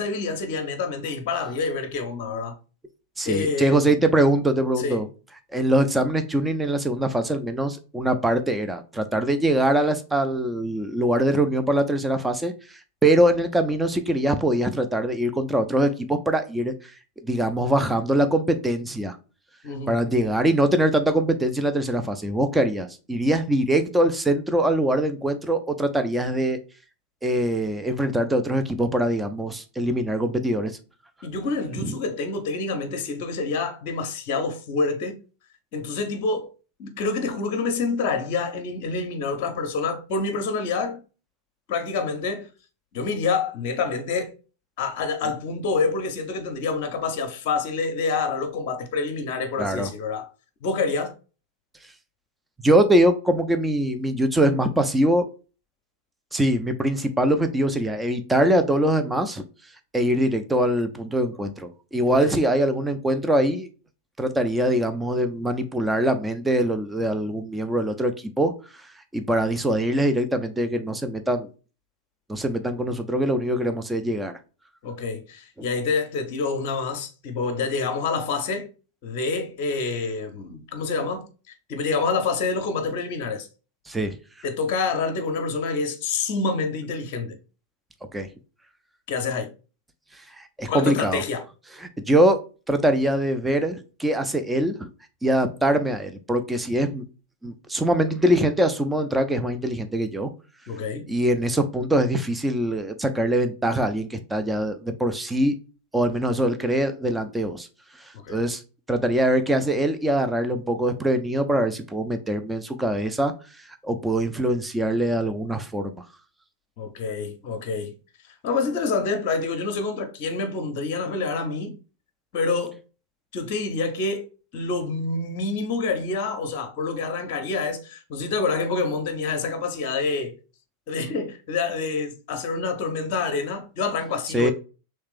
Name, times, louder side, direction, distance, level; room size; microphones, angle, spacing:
voice 1, 0.0-2.6 3.2-3.9 4.8-5.0 19.6-20.0 31.2-35.2 35.7-36.5 36.8-41.0 41.7-42.5 42.9-44.3 44.8-50.3 50.6-51.1 62.1-62.4 74.8-78.7 79.0-83.5 84.4-87.4 89.1-89.5 90.7-91.4 100.7-101.1 108.1-108.4 116.8-117.9 118.4-121.8 122.3-122.8 123.3-124.3 124.5-130.3 130.9-134.5, left 4 dB, 45° left, 0.6 m, -27 dB
voice 2, 3.2-5.1 5.5-12.5 13.0-16.7 17.2-19.2 19.9-26.6 27.2-30.8 31.8-31.9 49.6-49.9 52.6-55.2 56.3-59.4 59.9-63.7 64.2-68.5 69.1-71.5 72.3-74.3 83.9-84.2 88.1-88.3 90.4-91.2 92.1-92.4 92.7-94.9 95.2-97.0 97.4-100.3 101.1-105.5 105.9-107.7 108.3-108.6 108.9-113.3 113.8-116.0 134.3-134.5, right 1 dB, 10° right, 0.5 m, -23 dB
3.2 x 3.2 x 3.4 m
figure-of-eight pair, 90°, 0 cm